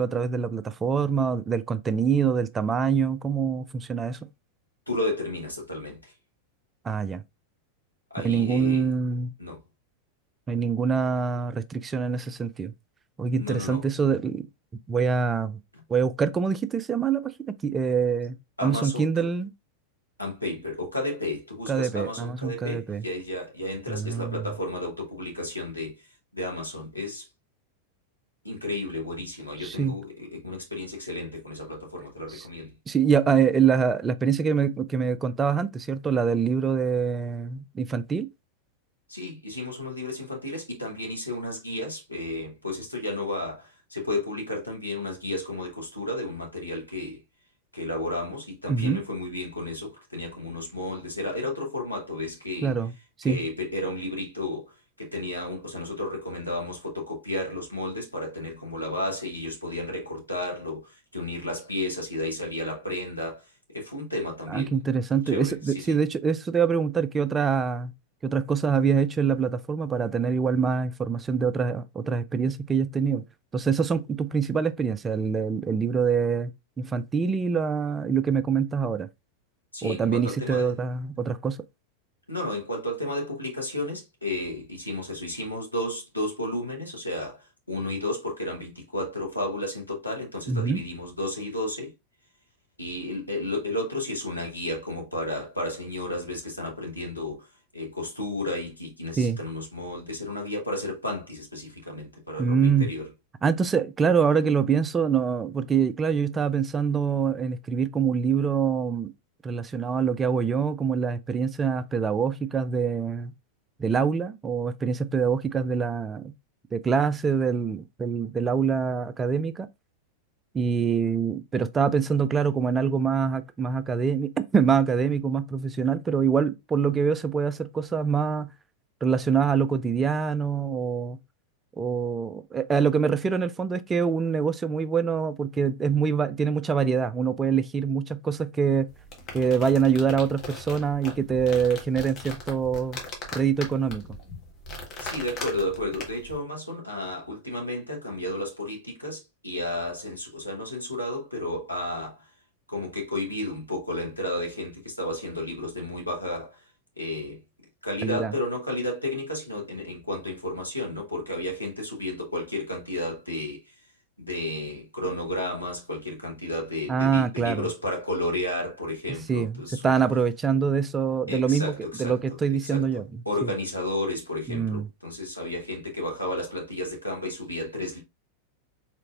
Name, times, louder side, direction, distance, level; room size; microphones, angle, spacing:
voice 1, 0.0-4.2 6.8-7.2 8.2-9.3 10.5-12.7 13.2-14.5 14.9-15.6 15.9-19.5 21.7-23.0 23.9-24.4 29.6-30.0 32.3-32.4 32.9-38.3 48.7-49.0 52.6-52.9 53.2-53.4 64.5-67.9 68.2-73.2 73.5-76.5 76.8-79.1 79.8-81.6 90.5-90.8 99.2-99.4 102.4-102.9 103.4-109.1 109.4-113.3 113.8-116.3 116.7-119.7 120.5-128.5 129.0-131.2 131.8-138.9 139.3-143.0 143.3-144.0 158.0-158.3 166.9-167.7 169.3-169.5 169.8-171.7 172.0-173.0 173.4-173.5 174.5-174.8, right 6 dB, 20° right, 0.4 m, -25 dB
voice 2, 4.9-6.1 8.1-8.9 9.4-9.6 13.4-13.8 18.6-19.1 20.2-25.9 26.3-27.2 28.4-32.7 39.1-47.2 47.7-52.7 53.3-54.6 55.0-63.4 63.7-64.7 65.3-66.0 79.7-80.7 82.3-91.9 92.8-97.5 97.7-103.1 145.0-152.2 152.7-156.6 157.0-157.4 157.8-163.7 164.2-170.0 171.3-172.2 172.7-178.0, left 1 dB, 85° left, 1.4 m, -32 dB
sound 1, 138.9-146.4, left 2 dB, 30° left, 1.4 m, -39 dB
4.4 x 3.8 x 2.5 m
figure-of-eight pair, 90°, 0 cm